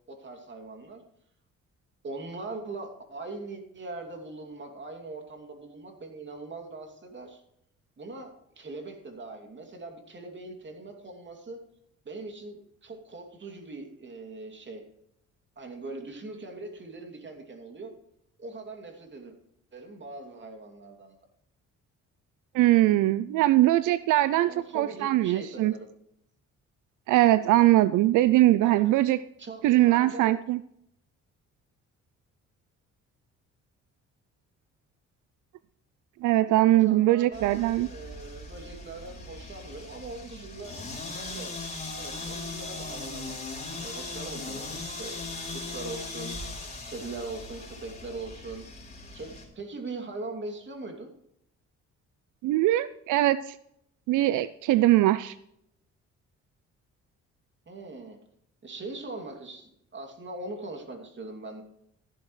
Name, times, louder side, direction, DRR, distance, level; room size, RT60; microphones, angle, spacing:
voice 1, 0.1-1.0 2.0-7.4 8.0-11.6 12.0-14.8 15.6-17.9 18.4-19.3 19.7-21.1 24.5-25.9 28.6-28.7 29.4-30.4 36.8-40.7 41.1-41.5 41.9-43.4 43.8-45.2 45.5-46.4 46.8-48.6 49.1-51.1 57.7-58.2 58.6-61.6, right 3 dB, 40° right, 3 dB, 2.7 m, -41 dB
voice 2, 22.5-25.7 27.1-29.2 29.6-30.6 36.2-37.9 52.4-53.6 54.1-55.3, right 15 dB, 85° right, 15 dB, 0.5 m, -21 dB
sound 1, 37.3-49.5, left 3 dB, 25° left, 3.9 m, -39 dB
13.5 x 11.5 x 3.2 m, 0.75 s
cardioid pair, 90°, 30 cm